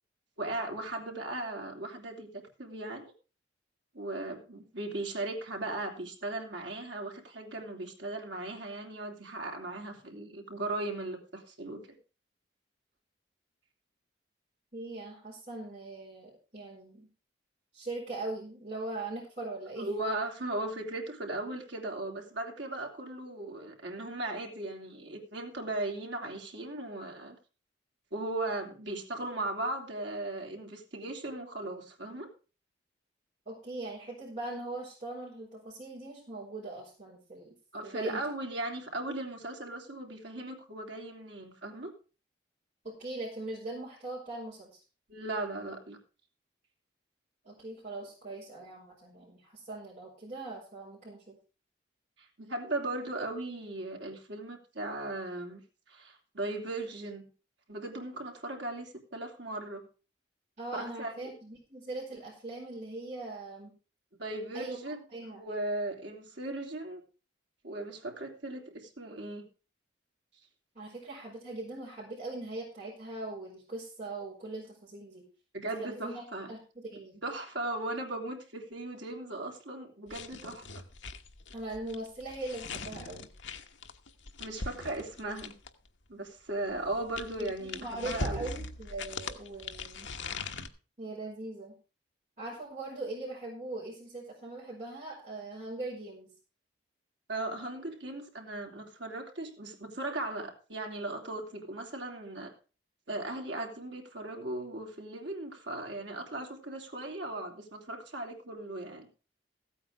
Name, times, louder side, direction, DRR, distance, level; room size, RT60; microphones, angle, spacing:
voice 1, 0.4-3.0 3.9-12.0 19.8-27.4 28.1-32.3 37.7-41.9 45.1-46.0 52.2-55.6 55.9-57.3 57.7-59.9 60.7-61.3 64.2-65.0 65.3-67.0 67.6-69.4 75.5-76.5 77.2-80.7 84.4-85.5 86.1-88.5 97.3-102.5 103.1-109.1, right 2 dB, 70° right, 1 dB, 3.2 m, -37 dB
voice 2, 14.7-17.1 17.7-19.9 33.5-37.5 37.8-38.2 42.8-44.8 47.4-51.4 60.6-63.7 64.5-65.5 70.8-75.2 75.8-77.2 81.5-83.2 87.3-87.5 87.7-90.1 91.0-91.8 92.4-96.3, right 2 dB, 40° right, -7 dB, 5.5 m, -41 dB
sound 1, 80.1-85.9 86.7-90.7, left 3 dB, 75° left, 1.2 m, -41 dB
15.5 x 8.7 x 4.8 m, 0.34 s
head